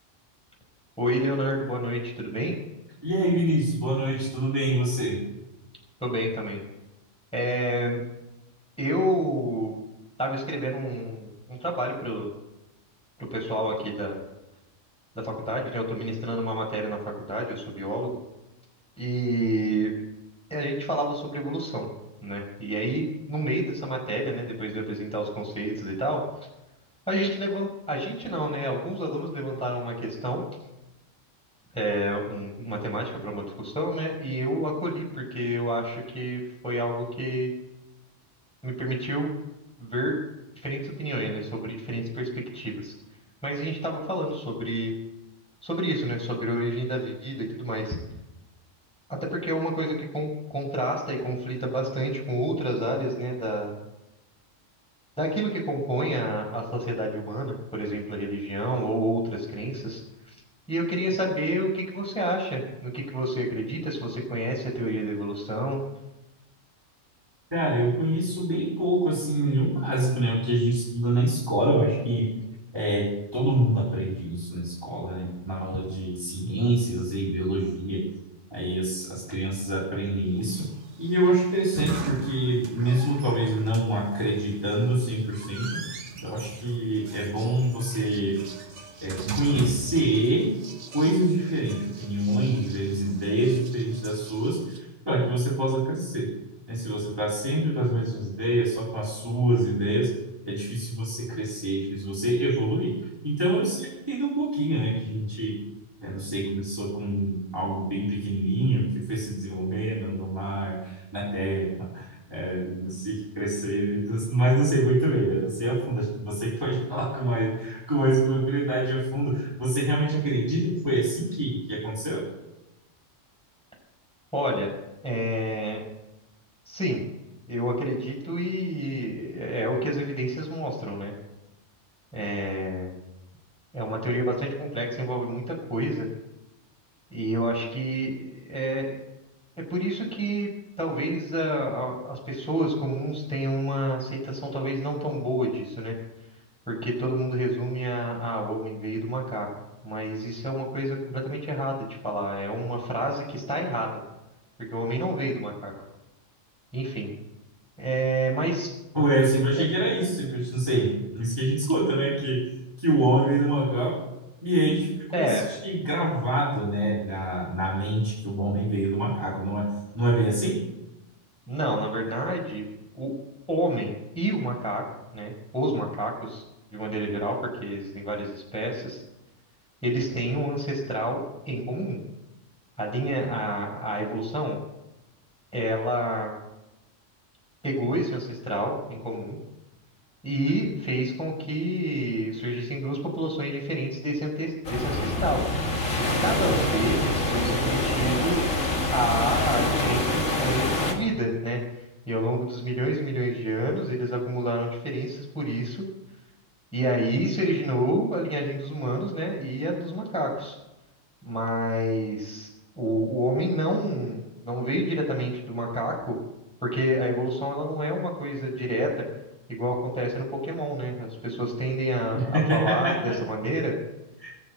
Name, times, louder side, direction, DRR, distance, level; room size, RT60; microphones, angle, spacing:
voice 1, 1.0-2.5 6.0-6.6 7.3-8.0 8.8-9.7 10.2-12.3 13.2-14.2 15.1-18.2 19.0-19.9 20.5-21.9 22.2-26.2 27.1-30.4 31.7-37.5 38.6-39.3 39.8-40.2 40.6-42.9 43.4-44.9 45.6-48.0 49.1-53.8 55.2-60.0 60.7-65.8 124.3-124.7 125.0-125.8 126.7-127.0 127.5-131.1 132.1-133.0 133.7-136.1 137.1-139.0 139.6-140.5 140.8-145.9 146.7-149.5 149.8-154.0 154.7-155.7 156.7-157.1 157.8-158.7 159.5-159.7 160.7-160.9 165.1-165.5 171.5-172.7 172.9-173.1 173.5-174.8 175.1-176.4 176.7-179.0 179.8-182.0 182.8-184.6 185.5-186.3 187.6-189.4 190.2-195.4 196.2-198.4 198.9-205.9 206.7-210.6 211.2-212.5 212.8-216.2 216.6-219.0 219.5-223.8, right 1 dB, 5° left, -2 dB, 5.5 m, -29 dB
voice 2, 3.0-5.2 67.5-72.3 72.7-78.0 78.5-80.7 81.0-85.9 86.2-88.4 89.0-90.5 90.9-96.3 96.7-100.1 100.5-102.9 103.2-105.6 106.0-122.2 158.9-162.4 162.8-164.0 164.4-165.3 165.6-169.7 169.9-170.6 222.1-223.2 224.2-224.3, right 1 dB, 20° right, -6 dB, 4.4 m, -26 dB
sound 1, 80.5-94.8, right 5 dB, 65° right, 1.5 m, -39 dB
sound 2, 194.6-200.9, left 2 dB, 85° left, 2.8 m, -26 dB
21.5 x 7.7 x 7.9 m, 0.95 s
omnidirectional pair, 1.3 m